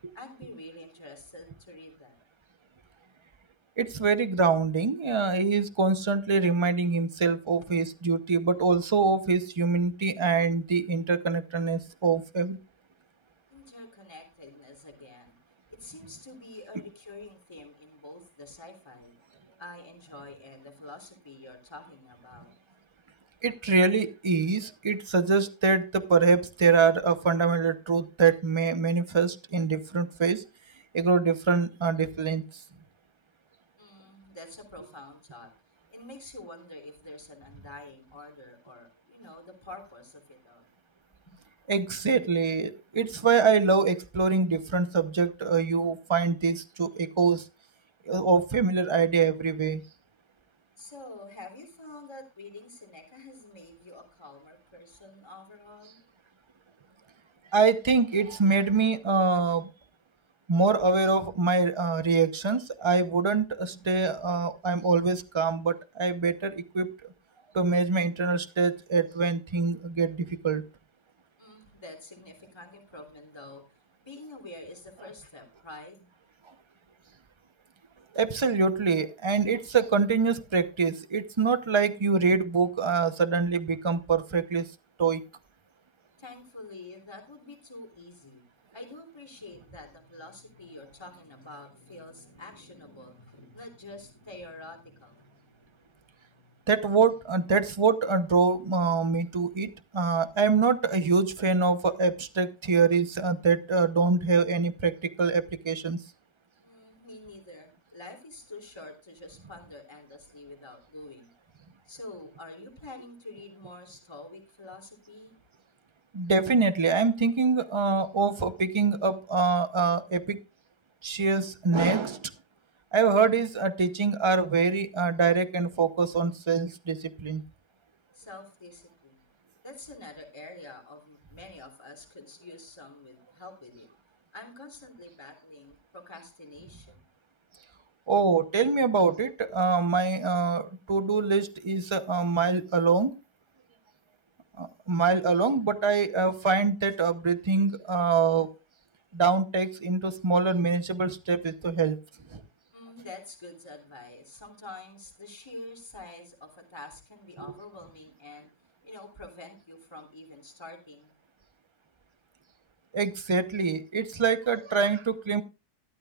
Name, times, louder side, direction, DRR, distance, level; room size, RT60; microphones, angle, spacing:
voice 1, 0.1-2.2 13.5-15.4 15.7-19.1 19.6-22.5 33.8-35.5 35.9-40.7 41.3-41.4 50.8-56.0 63.7-63.9 71.4-73.7 74.0-76.2 86.2-88.4 88.7-96.7 106.6-111.3 111.8-115.4 123.0-123.3 128.1-129.3 129.6-133.9 134.3-137.1 152.7-158.5 158.8-161.2, left 2 dB, 15° left, 1 dB, 2.8 m, -47 dB
voice 2, 3.8-12.6 23.4-30.4 30.9-32.4 41.7-47.4 48.1-49.8 57.5-59.7 60.5-66.9 67.5-70.6 78.1-84.6 85.0-85.2 96.7-106.0 116.1-120.4 121.0-122.3 122.9-127.4 138.1-143.1 144.6-148.5 149.1-152.0 152.3-152.4 162.9-165.4, right 4 dB, 35° right, 10 dB, 0.5 m, -25 dB
13.5 x 12.5 x 2.4 m, 0.29 s
omnidirectional pair, 1.7 m